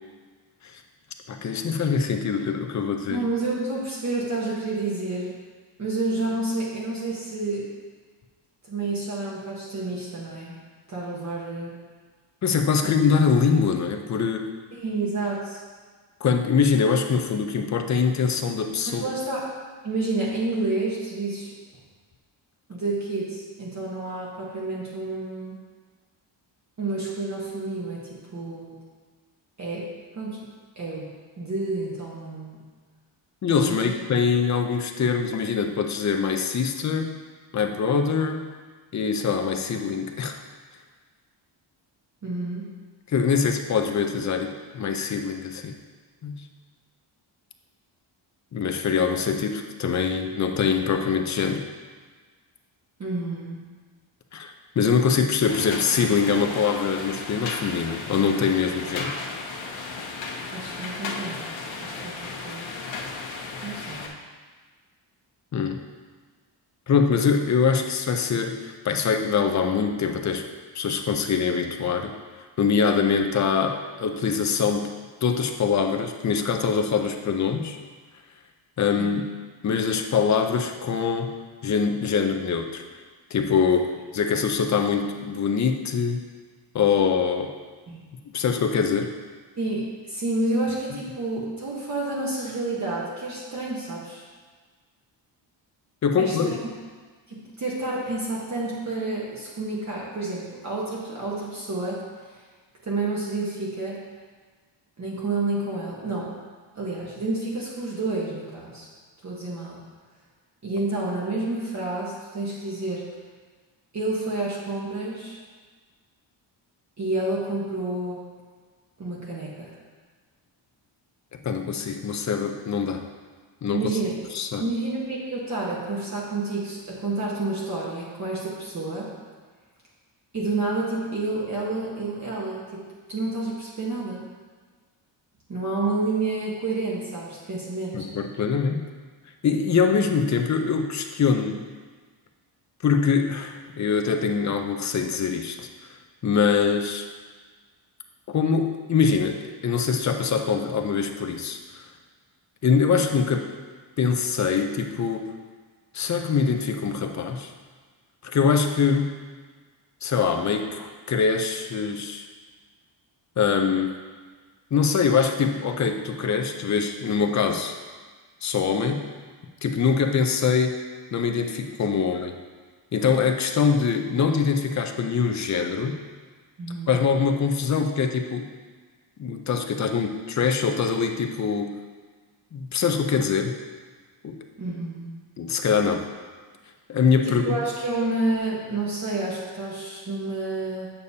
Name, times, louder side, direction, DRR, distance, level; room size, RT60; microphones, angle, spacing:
voice 1, 1.3-3.2 12.4-14.5 16.2-19.0 33.4-37.1 37.5-38.5 38.9-40.4 43.1-45.7 46.2-46.5 48.5-51.6 54.3-59.1 65.5-65.8 66.9-70.5 70.7-72.1 72.6-74.9 75.2-77.8 78.8-79.2 79.6-81.3 81.6-82.8 83.3-86.2 86.7-87.5 88.3-89.1 96.0-96.6 121.4-123.0 123.6-123.9 124.3-124.6 137.9-138.9 139.4-141.6 142.8-145.7 146.2-147.1 148.3-151.8 152.6-153.5 154.0-155.3 155.9-157.5 158.2-159.1 160.0-162.3 163.4-163.9 164.7-167.8 168.4-169.0 169.6-170.8 171.1-172.3 172.9-176.0 176.9-178.4 179.2-181.7 182.5-183.5 184.2-184.4 185.4-186.1 186.9-187.6, left 6 dB, 40° left, 6 dB, 0.5 m, -23 dB
voice 2, 3.1-5.3 5.8-7.7 8.7-10.6 10.9-11.7 14.7-15.6 18.9-19.5 19.8-21.6 22.7-25.6 26.8-28.8 29.6-29.9 30.1-30.4 30.8-31.1 31.4-32.6 33.7-33.8 42.2-42.7 53.0-53.6 60.5-62.7 63.6-64.1 78.9-79.2 87.9-88.0 89.6-94.3 96.2-96.4 97.3-102.0 102.8-104.0 105.0-106.3 106.7-108.9 109.2-109.8 110.6-113.1 113.9-115.4 117.0-118.2 119.0-119.7 123.7-124.2 124.6-129.1 130.3-134.2 135.5-138.1 176.6-177.0 184.6-185.1 187.2-190.9, right 2 dB, 35° right, -5 dB, 1.1 m, -29 dB
sound 1, 55.4-64.1, left 4 dB, 75° left, 1.0 m, -35 dB
8.2 x 6.8 x 2.7 m, 1.4 s
wide cardioid pair, 165°, 48 cm